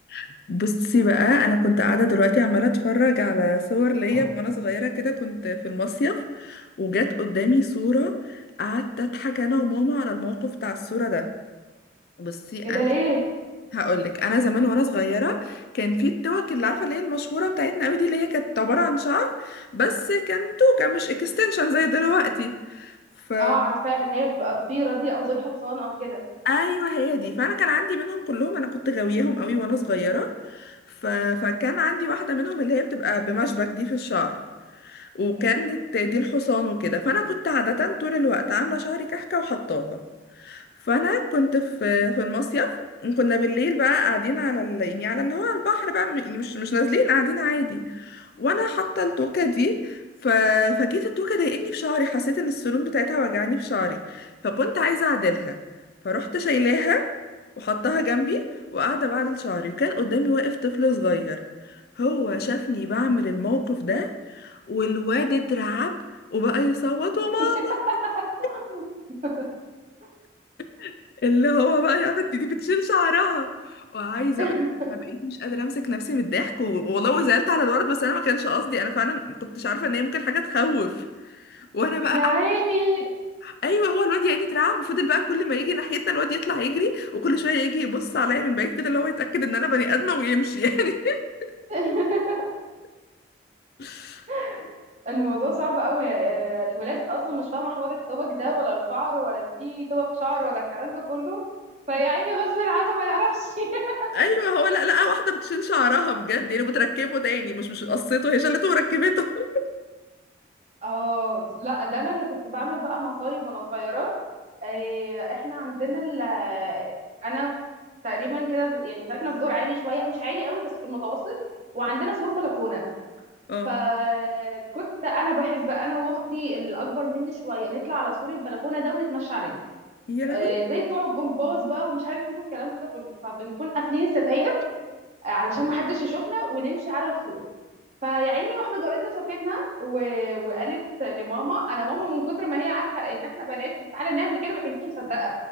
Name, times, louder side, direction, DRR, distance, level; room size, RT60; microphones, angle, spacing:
voice 1, 0.1-11.3 12.2-12.8 13.7-23.0 23.3-23.6 26.5-34.4 34.8-40.0 40.4-42.8 43.0-55.6 56.0-57.1 57.6-61.4 62.0-66.0 66.3-67.7 70.8-70.9 71.2-74.5 74.9-81.0 81.5-82.3 83.4-91.3 93.8-94.2 104.1-109.7 123.5-123.7 130.1-130.6, left 3 dB, 55° left, 7 dB, 0.4 m, -24 dB
voice 2, 12.6-13.2 23.4-26.2 35.4-35.6 67.5-68.8 69.2-69.3 74.4-74.9 82.1-83.1 91.7-92.4 94.3-94.7 95.0-101.4 101.9-103.9 110.8-114.1 114.6-116.9 117.2-117.5 118.0-121.4 121.7-122.8 123.6-129.5 130.3-134.6 135.2-137.4 138.0-145.3, right 1 dB, 40° right, -3 dB, 1.4 m, -27 dB
7.5 x 3.0 x 5.0 m, 1.2 s
head